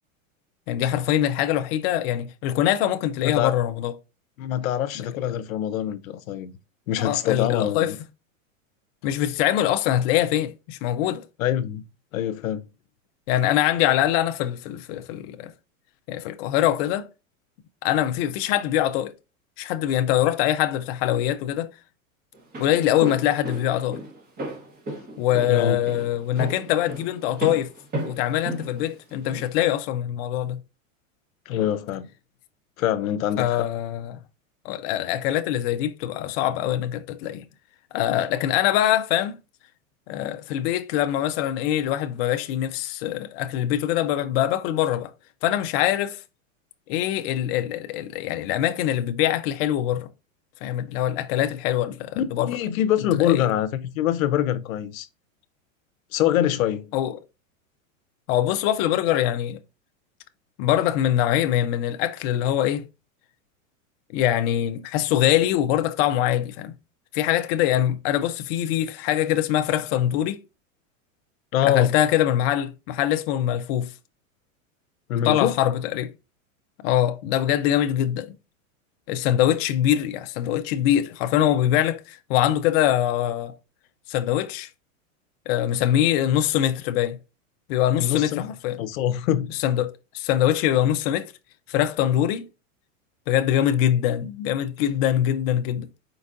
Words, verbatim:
يعني دي حرفيا الحاجه الوحيده، يعني الكنافه ممكن ما تلاقيها تع... بره رمضان. ما تعرفش تاكلها غير في رمضان القطايف، مش اه هتستطعمها. القطايف مش بتتعمل اصلا، هتلاقيها فين؟ مش موجوده. ايوه، ايوه فاهم. يعني انا عندي على الاقل، انا في ال في ال في ال في ال يعني في القاهره وكده، انا مفي- مفيش حد بيبيع قطايف. مفيش حد بي... انت لو رحت اي حد بتاع حلويات وكده، قليل اول ما تلاقي حد بيبيع قطايف. و... اه، وانك انت بقى تجيب انت قطايف وتعملها انت في البيت، انت مش هتلاقي اصلا الموضوع ده. ايوه فعلا، فعلا انت ف عندك حق. الاكلات اللي زي دي بتبقى صعب قوي انك انت تلاقيها. آه لكن انا بقى فاهم، آه في البيت لما مثلا ايه الواحد مبقاش ليه نفس آه، اكل البيت وكده، ب- ب- باكل بره بقى. فانا مش عارف ايه ال ال ال يعني الاماكن اللي بتبيع اكل حلو بره، فاهم؟ اللي هو الاكلات الحلوه اللي في بره في بافلو بتبقى برجر ايه. على فكره، في بافلو برجر كويس، بس هو غالي شويه. هو هو بص، بافل برجر يعني برضك من نوعيه من, من الاكل اللي هو ايه، يعني حاسه غالي وبرضك طعمه عادي، فاهم؟ في حاجات كده يعني، انا بص في في حاجه كده اسمها فراخ تندوري، اه، اكلتها كده من محل محل اسمه الملفوف في طلعت الملفوف. حرب تقريبا. اه ده بجد جامد جدا. السندوتش كبير، يعني السندوتش كبير حرفيا، هو بيبيع لك، هو عنده كده آه، سندوتش آه، مسميه نص متر باين، بيبقى نص النص متر متر حرفيا. خلصان. السندو... السندوتش بيبقى نص متر، فراخ تندوري، بجد جامد جدا، جامد جدا جدا جدا.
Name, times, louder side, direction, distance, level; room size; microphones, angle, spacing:
voice 1, 0.7-3.9 7.0-7.9 9.0-11.2 13.3-15.5 16.1-17.1 17.8-19.1 19.6-21.7 22.6-24.0 25.2-27.7 28.0-30.6 33.4-34.2 34.6-37.4 37.9-39.4 40.1-45.1 45.4-46.2 46.9-50.1 50.6-52.5 53.2-53.5 56.9-57.1 58.3-59.6 60.6-62.8 64.1-66.8 67.1-70.4 71.6-73.9 75.2-76.1 76.8-78.4 79.1-83.5 84.1-84.7 85.5-87.2 87.7-88.9 89.5-91.3 91.7-92.5 93.3-95.9, left 11 dB, 45° left, 0.5 m, -23 dB
voice 2, 4.4-6.5 6.9-8.0 11.4-11.8 12.1-12.6 25.5-25.8 31.5-32.1 32.8-33.6 52.2-55.1 56.1-56.9 71.5-71.9 75.1-75.6 88.0-88.5 88.8-89.5, left 11 dB, 85° left, 0.7 m, -24 dB
Walk footsteps, 22.3-29.5, right 1 dB, 20° right, 1.4 m, -34 dB
4.6 x 3.9 x 2.5 m
supercardioid pair, 140°, 41 cm